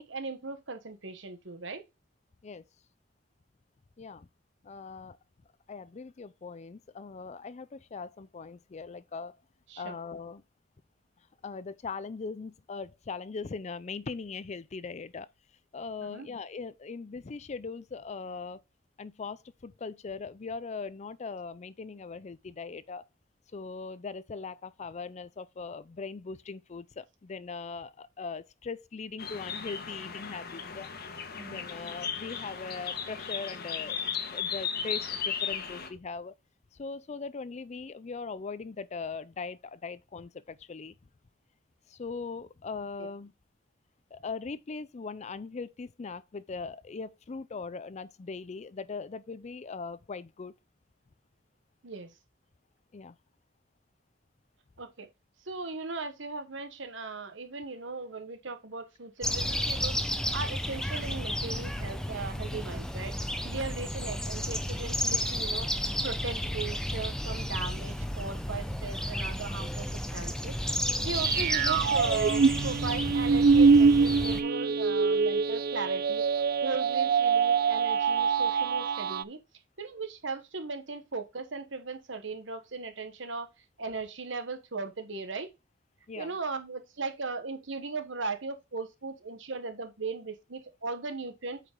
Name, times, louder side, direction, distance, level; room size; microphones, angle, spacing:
voice 1, 0.0-1.8 9.7-9.9 16.0-16.3 31.4-31.7 43.0-43.1 51.8-52.1 54.8-55.1 55.5-60.0 60.3-65.7 66.0-76.2 76.6-79.4 79.8-83.5 83.8-85.5 86.1-91.6, right 4 dB, 70° right, 1.3 m, -38 dB
voice 2, 4.0-4.3 4.6-5.2 5.7-9.3 9.8-10.4 11.4-15.3 15.7-18.6 19.0-23.0 23.5-34.0 34.3-36.3 36.7-40.9 41.9-43.3 44.1-50.5 52.9-53.2 86.1-86.4, left 4 dB, 35° left, 0.4 m, -40 dB
sound 1, 29.2-35.9, left 7 dB, 55° left, 1.3 m, -36 dB
sound 2, 59.2-74.4, left 1 dB, 5° left, 0.8 m, -32 dB
sound 3, 71.1-79.2, right 5 dB, 50° right, 0.3 m, -24 dB
8.6 x 5.0 x 3.7 m
head